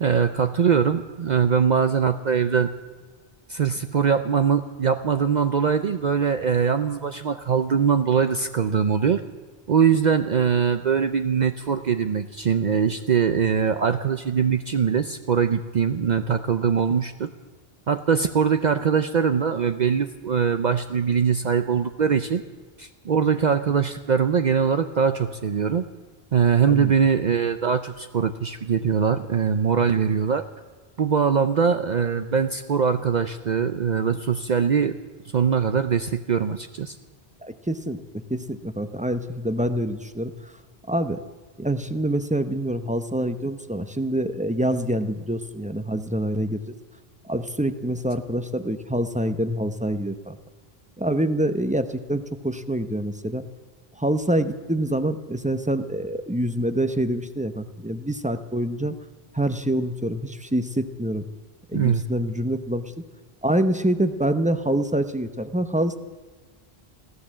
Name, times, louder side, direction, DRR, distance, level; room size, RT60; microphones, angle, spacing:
voice 1, 0.0-2.7 3.5-9.2 9.7-17.3 17.9-22.4 22.8-25.9 26.3-30.4 31.0-34.9 35.3-37.0 61.7-62.0, right 7 dB, 50° right, 9 dB, 0.6 m, -22 dB
voice 2, 37.4-40.3 40.9-41.2 41.6-46.7 47.3-50.4 51.0-53.4 54.0-58.9 59.3-61.2 61.7-62.9 63.4-66.0, right 1 dB, 10° right, 10 dB, 0.6 m, -26 dB
15.5 x 12.5 x 7.3 m, 1.3 s
omnidirectional pair, 1.1 m